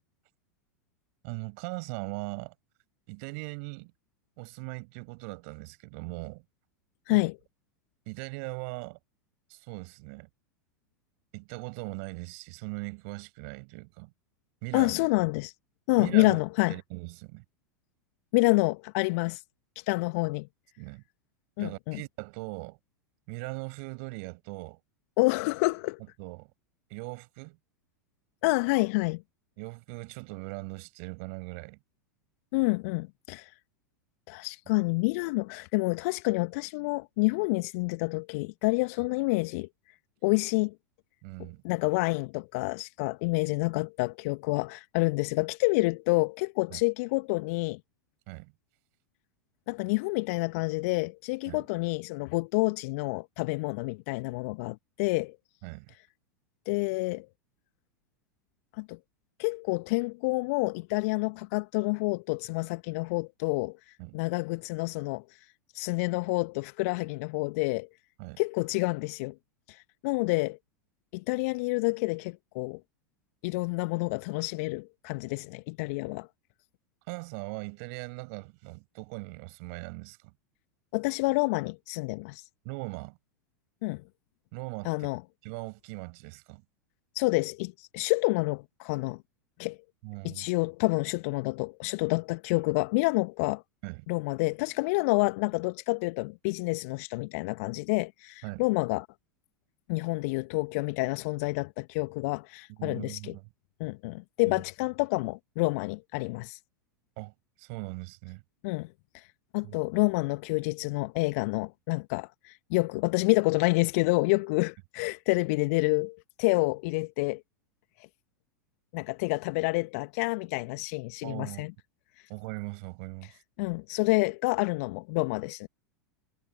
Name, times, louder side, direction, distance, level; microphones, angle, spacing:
voice 1, 1.2-2.5 3.1-3.9 4.4-6.4 7.1-7.2 8.1-9.0 9.5-10.3 11.3-14.1 14.6-14.9 16.0-16.4 16.7-17.4 20.8-21.0 21.6-22.8 23.3-24.8 26.2-26.5 26.9-27.6 29.6-31.8 41.2-41.6 46.7-46.8 48.3-48.5 51.5-51.7 55.6-55.9 64.0-64.2 68.2-68.4 77.1-80.3 82.6-83.2 84.5-85.1 85.4-86.6 90.0-90.5 93.8-94.0 98.4-98.7 102.7-103.4 104.4-104.6 107.2-108.4 109.6-109.8 121.2-121.6 122.3-123.4, right 34 dB, 50° right, 7.2 m, -40 dB
voice 2, 14.7-15.5 15.9-16.7 18.3-19.4 19.7-20.5 21.6-22.0 25.2-26.0 28.4-29.2 32.5-33.5 34.3-39.7 40.2-40.7 41.6-47.8 49.7-55.4 56.6-57.3 58.8-59.0 59.4-63.8 64.1-65.2 65.7-67.9 68.4-69.3 69.7-70.6 71.1-72.8 73.4-76.3 80.9-82.4 83.8-84.0 84.8-85.2 87.1-89.2 89.6-89.8 90.2-93.6 94.1-99.1 99.9-103.3 103.8-106.6 108.6-108.9 109.1-109.2 109.5-117.4 118.9-121.7 123.6-125.7, left 26 dB, 50° left, 1.6 m, -28 dB
figure-of-eight pair, 90°, 10 cm